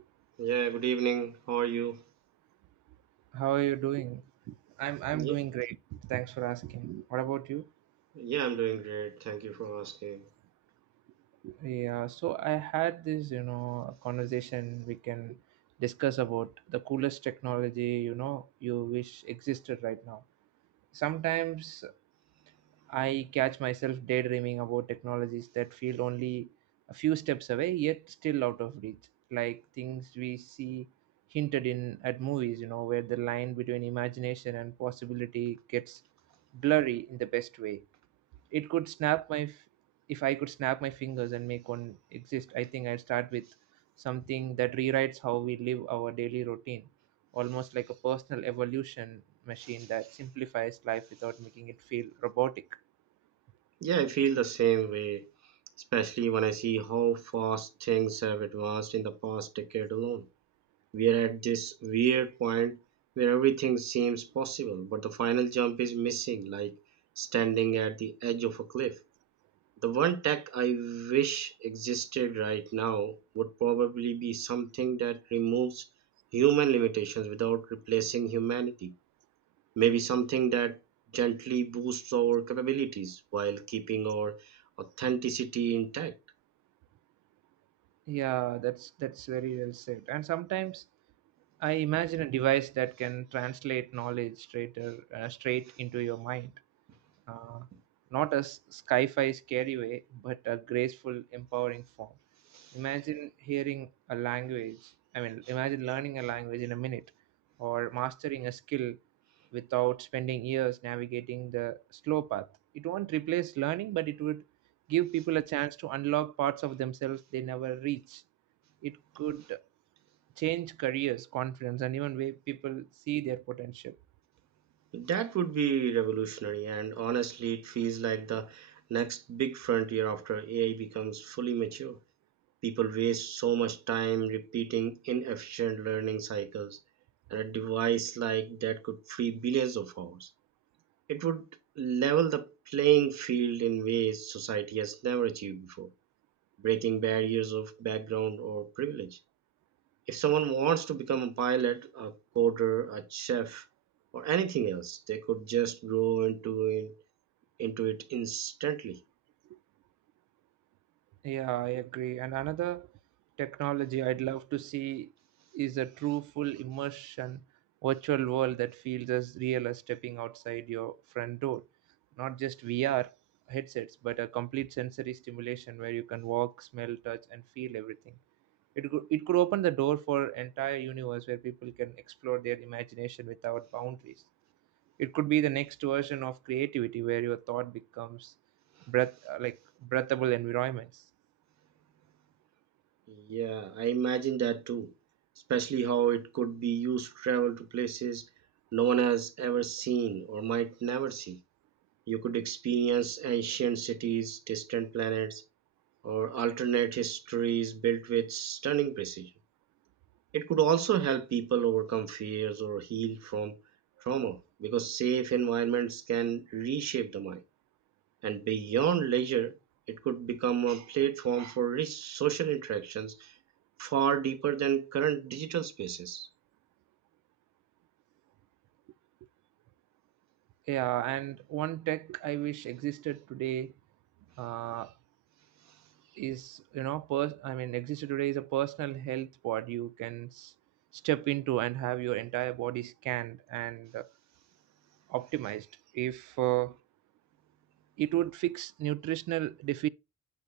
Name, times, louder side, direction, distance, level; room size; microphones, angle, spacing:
voice 1, 0.4-2.0 5.1-5.4 8.1-10.2 49.6-49.7 53.8-55.2 55.9-60.2 60.9-62.8 63.2-66.7 67.2-69.0 69.8-75.9 76.3-78.9 79.8-80.8 81.1-86.2 102.5-102.7 124.9-132.0 132.6-136.8 137.3-140.3 141.1-141.5 141.8-145.9 146.6-149.2 150.1-153.6 154.1-156.9 157.6-159.0 193.1-194.9 195.5-198.2 198.7-201.4 202.1-205.4 206.0-209.3 210.3-213.6 214.0-217.4 218.2-219.5 219.9-223.3 223.8-226.3, right 10 dB, 65° right, 1.1 m, -30 dB
voice 2, 3.3-4.2 4.5-7.6 11.4-15.4 15.8-20.2 20.9-21.9 22.9-26.5 26.9-29.0 29.3-30.9 31.3-36.0 36.5-37.8 38.5-39.6 40.1-43.5 44.0-46.9 47.3-52.6 88.1-90.8 91.6-96.5 97.3-97.7 98.1-102.1 102.7-107.0 107.6-109.0 109.5-112.5 112.7-114.4 114.9-118.2 118.8-119.6 120.4-124.0 161.2-162.9 163.4-165.1 165.5-167.4 167.8-171.6 172.2-173.1 173.5-178.0 178.8-182.0 182.2-184.1 185.0-188.3 188.9-191.0 230.7-233.7 234.4-234.9 236.1-240.5 240.9-244.1 245.1-245.7 245.9-246.8 248.0-249.9, right 15 dB, 80° right, 0.5 m, -32 dB
9.3 x 5.3 x 2.2 m
cardioid pair, 90°, 30 cm